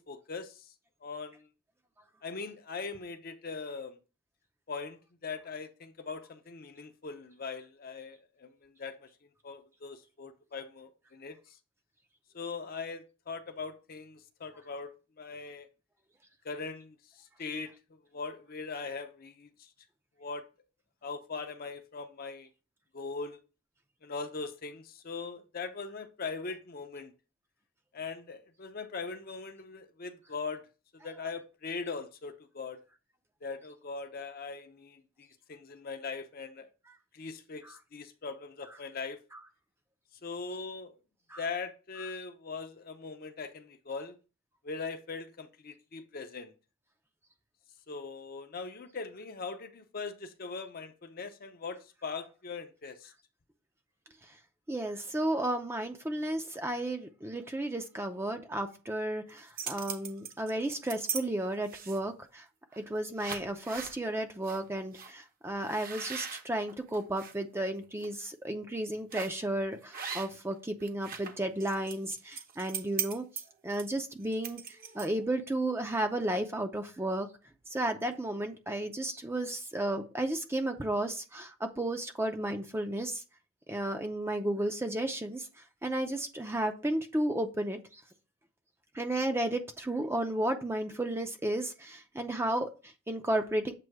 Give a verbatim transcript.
focus on. I mean, I made it a point that I think about something meaningful while I am in that machine for those four to five more minutes. So I thought about things, thought about my current state, what where I have reached, what how far am I from my goal, and all those things. So that was my private moment, and it was my private moment wi- with God, so that I prayed also to God that, oh God, I I need these things in my life, and please fix these problems of my life. So that uh, was a moment I can recall where I felt completely present. So now you tell me, how did you first discover mindfulness and what sparked your interest? Yes, so uh, mindfulness I literally discovered after um, a very stressful year at work. It was my uh, first year at work, and uh, I was just trying to cope up with the increase increasing pressure of uh, keeping up with deadlines, and you know, uh, just being uh, able to have a life out of work. So at that moment, I just was uh, I just came across a post called mindfulness uh, in my Google suggestions, and I just happened to open it, and I read it through on what mindfulness is and how incorporating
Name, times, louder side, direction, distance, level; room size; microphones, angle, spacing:
voice 1, 0.1-0.7 1.0-1.5 2.2-4.0 4.7-9.1 9.4-11.6 12.3-15.7 16.4-17.7 18.1-19.7 20.2-20.5 21.0-22.5 22.9-23.4 24.0-27.1 27.9-30.7 31.0-32.8 33.4-36.7 37.1-39.2 40.2-41.0 41.4-44.2 44.6-46.5 47.9-53.1, left 4 dB, 40° left, 0.6 m, -40 dB
voice 2, 54.7-62.4 62.8-73.3 73.6-74.6 74.9-77.3 77.7-83.2 83.7-85.5 85.8-88.0 88.9-93.7, right 1 dB, 10° right, 0.5 m, -33 dB
sound 1, 59.3-61.2 61.7-62.1 62.7-62.9 63.2-64.0 64.4-64.6 64.9-65.1 65.7-67.3 67.8-68.1 69.1-69.4 69.9-70.5 70.8-75.3, right 7 dB, 40° right, 0.8 m, -39 dB
7.6 x 2.7 x 4.7 m
head